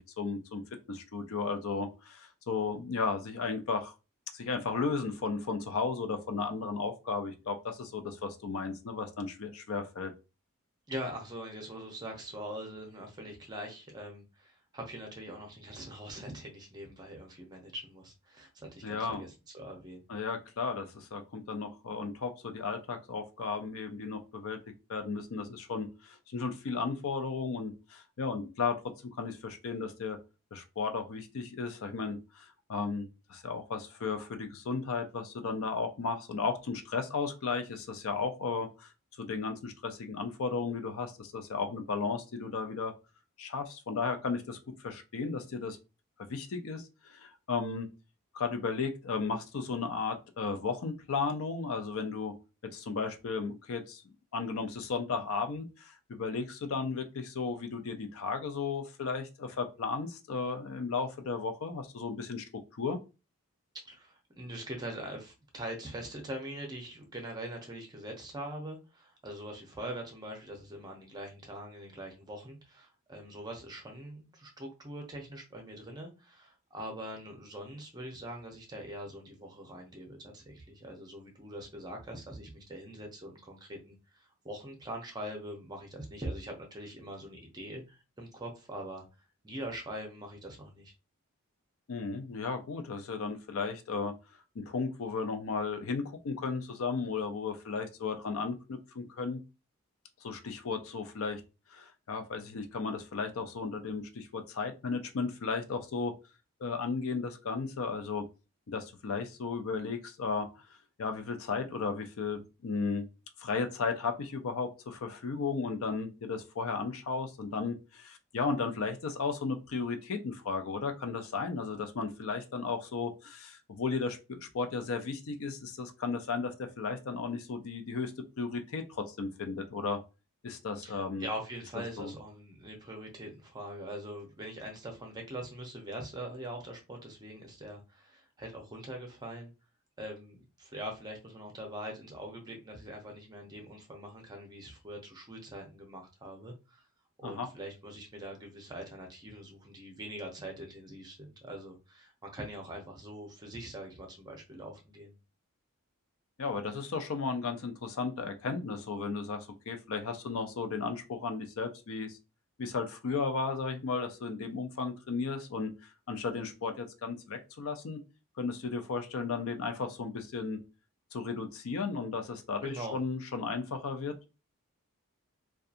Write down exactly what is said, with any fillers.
zum zum Fitnessstudio. Also, so, ja, sich einfach sich einfach lösen von von zu Hause oder von 'ner anderen Aufgabe. Ich glaube, das ist so das, was du meinst, ne, was dann schwer schwerfällt. Ja, ach so, jetzt, wo du's sagst, zu Hause, na, völlig klar. Ich, ähm, habe hier natürlich auch noch den ganzen Haushalt, den ich nebenbei irgendwie managen muss. Das hatte ich ganz Ja. vergessen zu erwähnen. Na ja, klar, das ist ja kommt dann noch on top so die Alltagsaufgaben eben, die noch bewältigt werden müssen. Das ist schon sind schon viel Anforderungen und ja, und klar, trotzdem kann ich's verstehen, dass der der Sport auch wichtig ist. Ich meine, ähm, das ist ja auch was für für die Gesundheit, was du dann da auch machst. Und auch zum Stressausgleich ist das ja auch, äh zu den ganzen stressigen Anforderungen, die du hast, ist das ja auch 'ne Balance, die du da wieder schaffst. Von daher kann ich das gut verstehen, dass dir das wichtig ist. Ähm, grad überlegt, ähm, machst du so 'ne Art, äh, Wochenplanung? Also, wenn du jetzt zum Beispiel okay, jetzt angenommen, es ist Sonntagabend, überlegst du dann wirklich so, wie du dir die Tage so vielleicht, äh, verplanst, äh, im Laufe der Woche? Hast du so 'n bisschen Struktur? Hm, es gibt halt, äh, f teils feste Termine, die ich generell natürlich gesetzt habe. Also, so was wie Feuerwehr zum Beispiel, das ist immer an den gleichen Tagen, in den gleichen Wochen. Ähm, so was ist schon strukturtechnisch bei mir drinne. Aber n sonst würde ich sagen, dass ich da eher so in die Woche reinlebe tatsächlich. Also, so wie du das gesagt hast, dass ich mich da hinsetze und 'n konkreten Wochenplan schreibe, mache ich das nicht. Also, ich habe natürlich immer so 'ne Idee im Kopf, aber niederschreiben mache ich das noch nicht. Mhm. Ja gut, das ist ja dann vielleicht, äh, 'n Punkt, wo wir noch mal hingucken können zusammen oder wo wir vielleicht sogar dran anknüpfen können. So Stichwort so vielleicht, ja, weiß ich nicht, kann man das vielleicht auch so unter dem Stichwort Zeitmanagement vielleicht auch so, äh, angehen, das Ganze? Also, dass du vielleicht so überlegst, äh, ja, wie viel Zeit oder wie viel, hm, freie Zeit habe ich überhaupt zur Verfügung und dann dir das vorher anschaust und dann ja, und dann vielleicht ist auch so 'ne Prioritätenfrage, oder? Kann das sein? Also, dass man vielleicht dann auch so obwohl dir der Sp Sport ja sehr wichtig ist, ist das kann das sein, dass der vielleicht dann auch nicht so die die höchste Priorität trotzdem findet oder ist das, Ja, ähm auf jeden ist Fall das ist das so? auch 'ne Prioritätenfrage. Also, wenn ich eins davon weglassen müsste, wär's, äh, ja auch der Sport, deswegen ist der halt auch runtergefallen. Ähm, v ja, vielleicht muss man auch der Wahrheit ins Auge blicken, dass ich's einfach nicht mehr in dem Umfang machen kann, wie ich's früher zu Schulzeiten gemacht habe. Und Aha. vielleicht muss ich mir da gewisse Alternativen suchen, die weniger zeitintensiv sind. Also, man kann ja auch einfach so für sich, sage ich mal, zum Beispiel laufen gehen. Ja, aber das ist doch schon mal 'n ganz interessante Erkenntnis so, wenn du sagst: „Okay, vielleicht hast du noch so den Anspruch an dich selbst, wie's wie's halt früher war, sage ich mal, dass du in dem Umfang trainierst und anstatt den Sport jetzt ganz wegzulassen, könntest du dir vorstellen, dann den einfach so 'n bisschen zu reduzieren und dass es dadurch Genau. schon schon einfacher wird?“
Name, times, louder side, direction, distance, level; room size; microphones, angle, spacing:
voice 1, 0.2-0.6 0.9-3.9 4.3-10.1 18.8-19.2 20.1-24.6 24.9-28.8 29.2-30.2 30.5-38.9 39.2-42.9 43.4-44.6 44.8-45.8 46.3-47.9 48.3-52.3 52.7-54.0 54.3-62.4 62.7-63.0 91.9-94.1 94.6-99.4 100.2-101.4 101.7-106.1 106.6-108.2 108.7-110.5 111.0-113.1 113.4-128.1 128.4-130.0 130.4-131.3 132.0-132.1 147.2-147.5 156.4-162.2 162.6-168.0 168.4-170.6 171.1-174.1, left 4 dB, 70° left, 0.5 m, -34 dB
voice 2, 10.9-20.0 63.8-89.1 89.4-90.9 130.8-139.5 140.0-146.9 147.2-155.1 172.6-173.0, right 1 dB, 20° right, 0.6 m, -43 dB
2.6 x 2.3 x 2.4 m
head